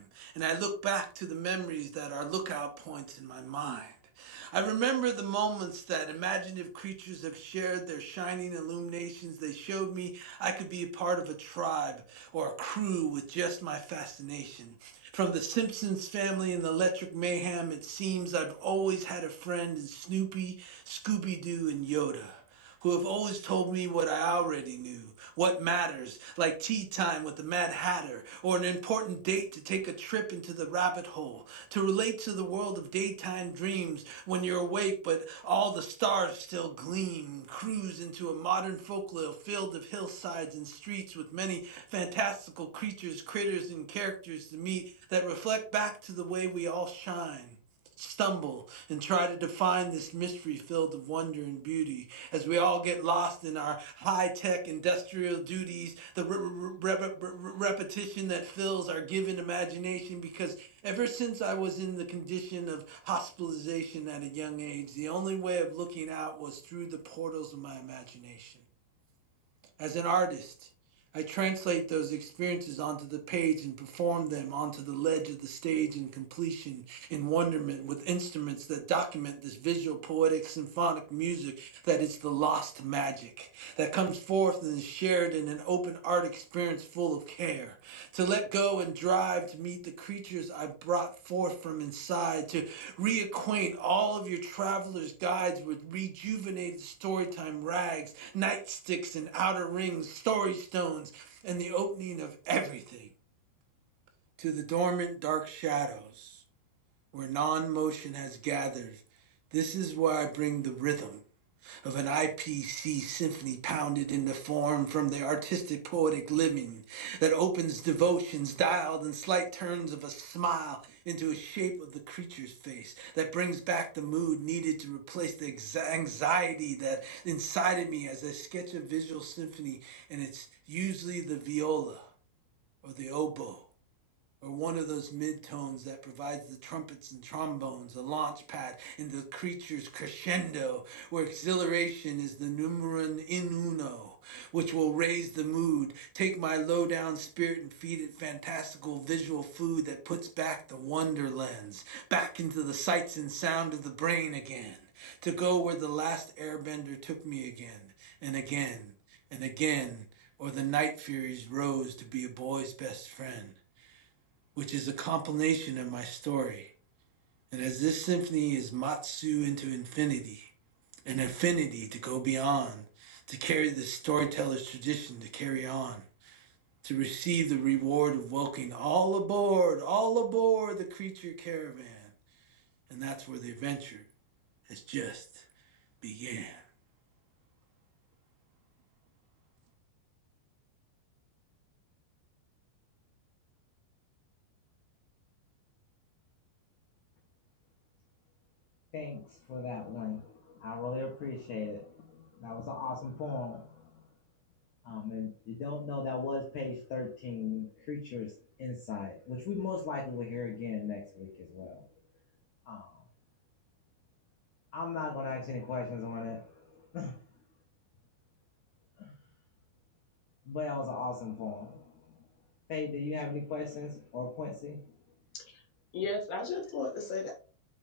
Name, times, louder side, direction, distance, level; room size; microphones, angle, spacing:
voice 1, 0.0-44.8 45.1-47.6 48.0-68.5 69.8-70.7 71.1-103.1 104.4-106.4 107.1-109.0 109.5-111.2 111.6-132.1 132.8-133.6 134.4-158.9 159.3-163.5 164.6-166.7 167.5-170.5 171.1-176.5 176.8-182.1 182.9-184.1 184.7-185.5 186.0-186.6, right 7 dB, 75° right, 3.4 m, -32 dB
voice 2, 198.9-204.0 204.8-211.9 212.7-213.0 214.7-217.2 219.0-219.2 220.5-222.0 222.7-225.0, left 4 dB, 80° left, 1.7 m, -38 dB
voice 3, 225.9-227.3, left 3 dB, 65° left, 2.9 m, -34 dB
8.7 x 4.4 x 3.7 m
omnidirectional pair, 5.7 m